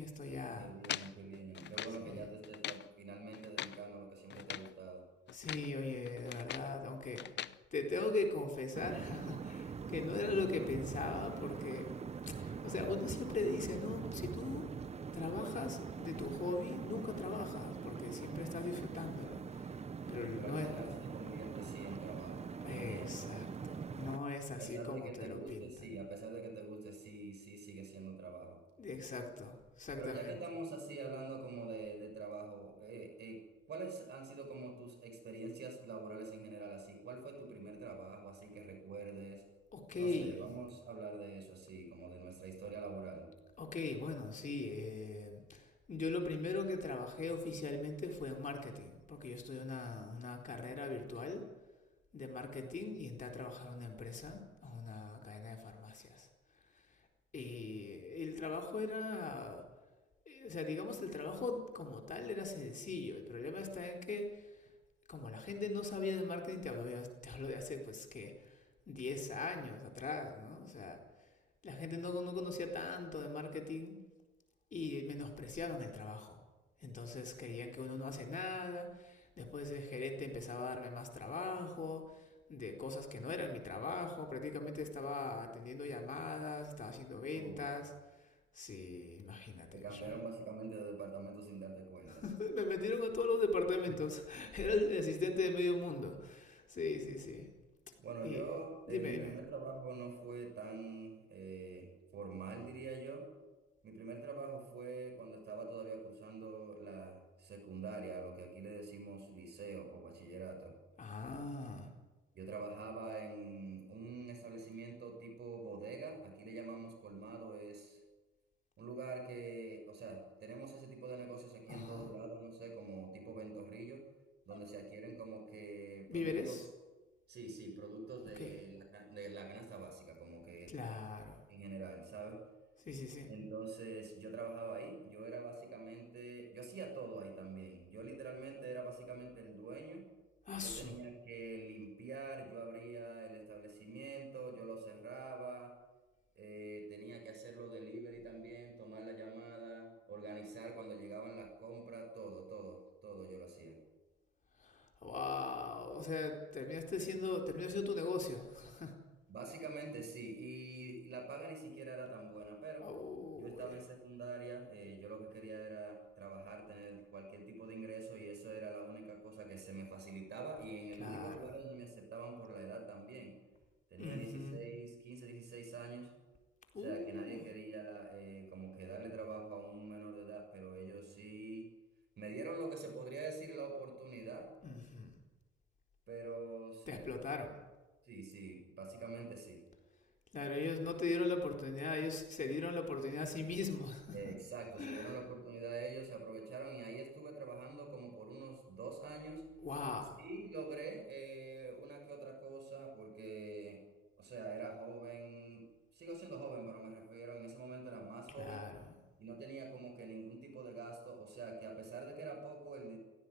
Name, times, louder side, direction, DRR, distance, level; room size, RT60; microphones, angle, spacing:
voice 1, 0.0-0.7 2.0-2.3 5.3-11.9 12.2-14.7 15.1-19.7 20.1-21.0 22.6-26.0 28.8-30.4 39.7-40.4 43.6-51.5 52.1-56.3 56.9-57.0 57.3-59.6 60.3-64.6 65.1-71.0 71.6-74.0 74.7-76.4 76.8-87.9 88.2-88.3 88.5-90.1 92.1-97.5 98.2-98.5 98.9-99.3 111.0-111.9 121.7-122.1 124.5-124.6 126.1-126.6 128.4-128.5 130.7-131.4 132.8-133.3 140.5-141.0 154.6-158.9 162.8-163.8 171.0-171.3 174.0-174.6 176.7-177.4 184.6-185.2 186.9-187.5 190.3-194.3 194.8-195.2 199.6-200.2 208.4-208.9, left 3 dB, 40° left, 3 dB, 4.2 m, -40 dB
voice 2, 0.6-5.0 20.2-23.2 24.5-28.6 30.0-39.4 40.0-43.3 87.3-87.6 89.7-92.2 98.0-103.3 103.8-110.7 112.3-118.0 118.8-124.1 124.5-126.6 127.3-130.7 131.5-132.4 133.3-140.1 140.6-145.7 146.4-153.8 159.3-162.9 163.3-173.4 173.9-176.1 176.8-181.7 182.2-184.5 186.1-187.0 188.0-189.6 194.1-199.4 200.2-203.8 204.2-205.7 205.9-208.7 209.2-213.0, right 4 dB, 60° right, 4 dB, 6.9 m, -46 dB
sound 1, 0.8-2.0 2.4-2.9 3.3-3.8 4.3-4.7 5.3-5.7 6.0-6.7 7.2-7.6, left 11 dB, 60° left, 0.7 m, -43 dB
sound 2, 8.7-24.2, right 6 dB, 35° right, 0.8 m, -43 dB
17.0 x 17.0 x 9.7 m, 1.1 s
cardioid pair, 90°, 20 cm